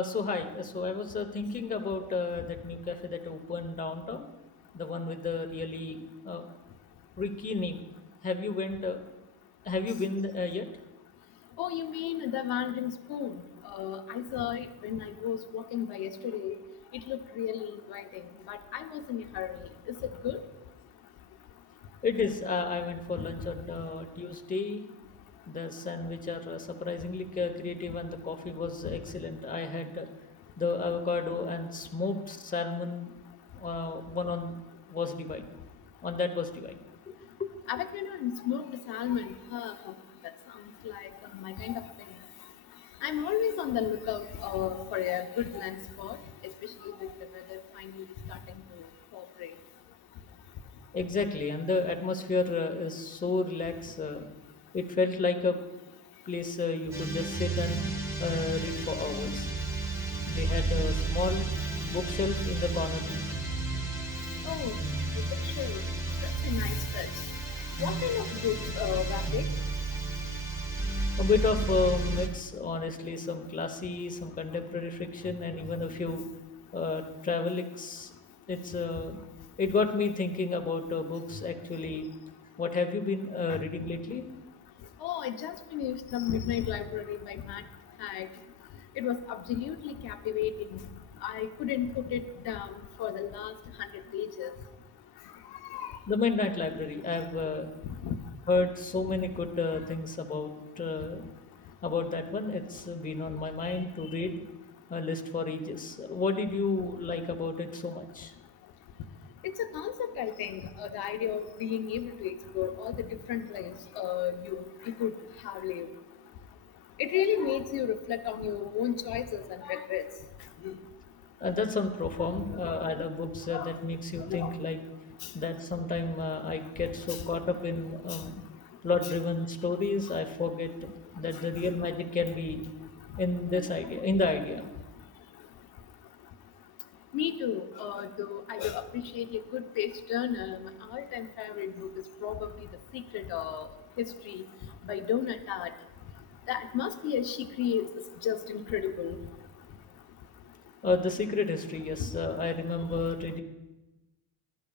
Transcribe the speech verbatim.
So hi. So I was uh, thinking about uh, that new cafe that opened downtown, the one with the really uh, tricky name. Have you went? Uh, have you been uh, yet? Oh, you mean the Wandering Spoon? Uh, I saw it when I was walking by yesterday. It looked really inviting, but I was in a hurry. Is it good? It is. Uh, I went for lunch on uh, Tuesday. The sandwich are uh, surprisingly ca- creative, and the coffee was excellent. I had uh, the avocado and smoked salmon. Uh, one on was divine. On that was divine. Avocado and smoked salmon. Huh, huh, that sounds like uh, my kind of thing. I'm always on the lookout uh, for a good lunch spot, especially with the weather finally starting to cooperate. Exactly, and the atmosphere uh, is so relaxed. Uh, it felt like a place uh, you could just sit and uh, read for hours. They had a small bookshelf in the corner too. Oh, the picture. That's a nice touch. What kind of books uh, were they? A bit of a mix, honestly. Some classy, some contemporary fiction, and even a few uh, travelics. It's uh, it got me thinking about uh, books. Actually, what have you been uh, reading lately? Oh, I just finished The Midnight Library by Matt Haig. It was absolutely captivating. I couldn't put it down for the last hundred pages. The Midnight Library. I've uh, heard so many good uh, things about uh, about that one. It's been on my mind to read a list for ages. What did you like about it so much? It's a concept, I think, uh, the idea of being able to explore all the different lives uh, you, you could have lived. It really makes you reflect on your own choices and regrets. Uh, that sounds profound. Uh, I love books uh, that makes you think like that. Sometimes uh, I get so caught up in um, plot-driven stories, I forget that the real magic can be in this idea, in the idea. Me too, uh, though I do appreciate a good page turner. My all time favorite book is probably The Secret of History by Donna Tartt. The atmosphere she creates is just incredible. Uh, the Secret History. Yes, uh, I remember reading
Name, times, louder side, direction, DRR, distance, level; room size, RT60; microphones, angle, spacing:
voice 1, 0.0-4.3 4.7-6.4 7.2-7.8 8.2-9.0 9.6-10.6 22.0-24.8 25.5-30.1 30.6-33.1 33.5-34.5 34.9-35.4 36.0-36.8 37.4-37.5 50.9-54.3 54.7-55.6 56.3-57.8 58.2-59.5 60.3-61.4 61.9-63.2 71.2-76.2 76.7-78.1 78.5-79.2 79.6-82.0 82.6-84.2 96.1-97.7 98.5-101.2 101.8-104.3 104.9-108.3 121.4-124.8 125.3-128.3 128.8-132.6 133.2-134.7 150.8-153.4, left 4 dB, 20° left, 6 dB, 1.0 m, -31 dB
voice 2, 11.6-13.3 13.6-16.5 17.1-18.2 18.5-19.6 19.9-20.0 20.2-20.4 28.9-29.0 37.7-39.9 40.8-41.1 41.3-41.8 43.0-46.2 46.8-47.1 47.5-48.0 49.1-49.5 64.4-64.8 65.4-65.8 66.2-67.1 67.8-69.5 83.5-83.6 85.0-87.6 88.0-88.3 89.0-90.8 91.2-92.7 93.0-93.5 93.8-93.9 94.1-94.5 95.7-95.9 98.0-98.2 109.6-114.6 115.0-115.1 115.4-115.9 117.0-120.0 120.6-120.7 122.3-122.8 123.5-123.8 124.3-124.5 127.1-127.2 129.0-129.1 133.6-133.7 137.1-141.9 142.2-142.5 142.9-143.7 144.0-144.4 144.8-145.7 146.5-147.9 148.2-149.2 152.0-152.1, left 10 dB, 60° left, 7 dB, 1.0 m, -33 dB
sound 1, 56.9-72.3, right 3 dB, 5° right, 1.2 m, -32 dB
20.0 x 12.5 x 2.4 m, 1.0 s
cardioid pair, 165°, 42 cm